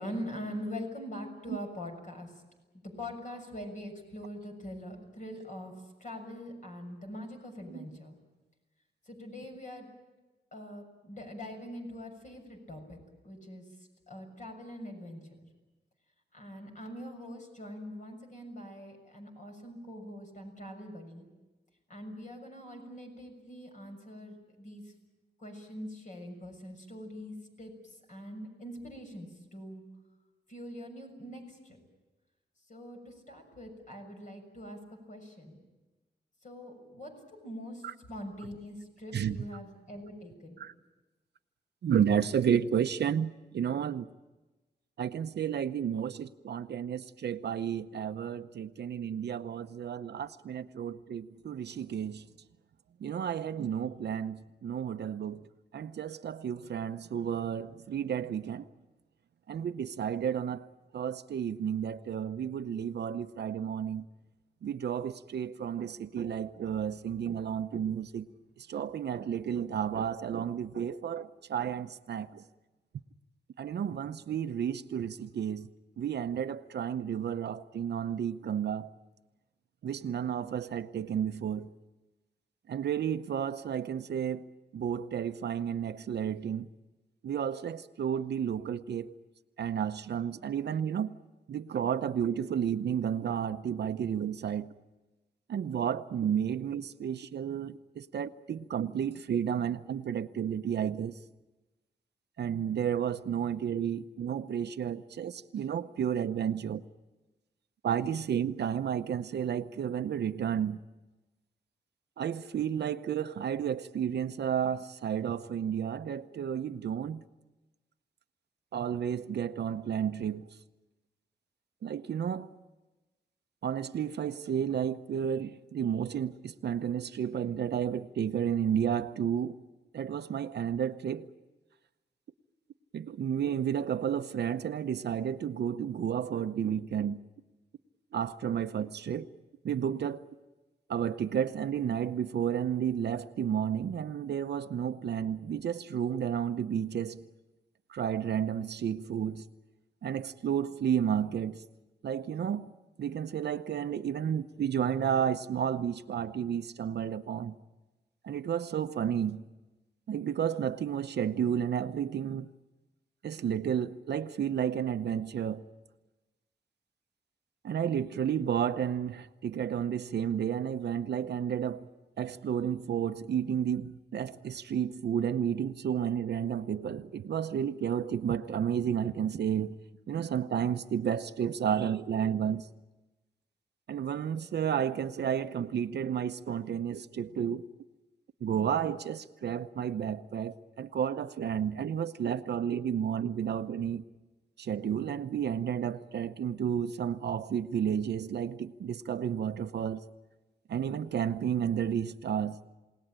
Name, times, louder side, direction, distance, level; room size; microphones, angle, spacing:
voice 1, 0.0-2.3 3.0-5.7 6.0-8.1 9.1-9.9 10.5-13.0 13.2-13.6 14.1-15.4 16.3-21.3 21.9-24.8 25.4-27.7 28.1-29.8 30.5-31.8 32.7-34.8 35.1-35.6 36.4-37.8 38.1-40.6, equal, 45° left, 6.7 m, -43 dB
voice 2, 39.1-39.4 40.6-40.7 41.8-44.1 45.0-52.2 53.0-55.4 55.7-58.7 59.5-60.7 60.9-64.1 64.6-68.3 68.6-72.4 73.6-75.7 76.0-78.9 79.8-81.7 82.7-84.5 84.7-86.7 87.2-89.1 89.6-91.2 91.5-94.7 95.5-101.2 102.4-106.8 107.8-110.8 112.2-117.2 118.7-120.5 121.8-122.5 123.6-129.6 129.9-131.3 132.9-137.2 138.1-139.3 139.6-140.2 140.9-147.2 147.9-149.5 150.0-151.6 152.0-152.7 153.0-157.5 158.2-159.4 160.1-162.5 163.2-165.6 167.6-171.9 172.2-179.8 180.1-182.7 183.9-187.7 188.4-194.0 194.6-200.0 200.7-202.6, right 8 dB, 80° right, 0.8 m, -32 dB
28.5 x 18.5 x 8.9 m
wide cardioid pair, 120°, 17 cm